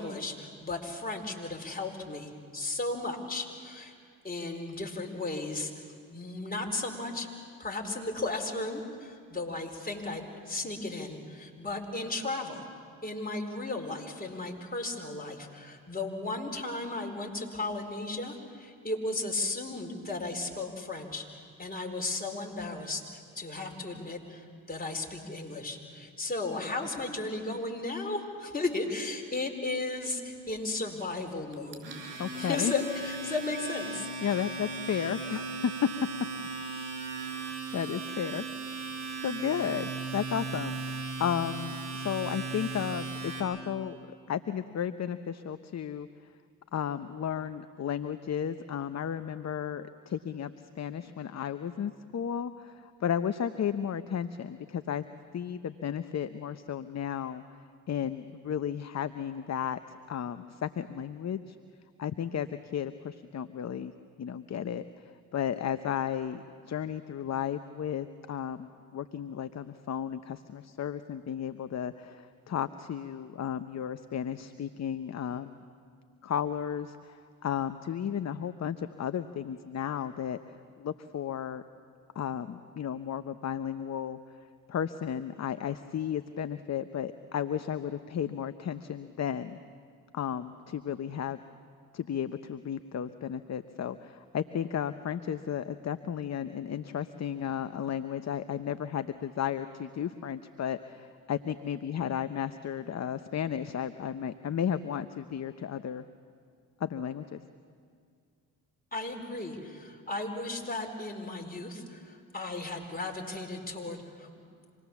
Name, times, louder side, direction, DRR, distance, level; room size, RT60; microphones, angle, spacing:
voice 1, 0.0-3.9 4.2-5.8 6.1-7.3 7.6-12.6 13.0-21.2 21.6-32.0 32.3-34.1 108.9-114.3, left 2 dB, 20° left, 2 dB, 4.5 m, -35 dB
Domestic sounds home sounds, 31.5-43.4, right 3 dB, 75° right, 5.0 m, -37 dB
voice 2, 32.2-32.7 34.2-35.7 37.2-38.4 39.2-44.0 44.3-46.1 46.7-55.0 55.3-57.4 57.9-59.8 60.1-61.6 62.0-63.9 64.2-75.6 76.2-81.6 82.1-84.2 84.7-89.6 90.1-91.4 91.9-106.0 106.8-107.4, left 8 dB, 40° left, 11 dB, 0.8 m, -34 dB
26.0 x 20.5 x 7.2 m, 2.2 s
hypercardioid pair, 50°, 39 cm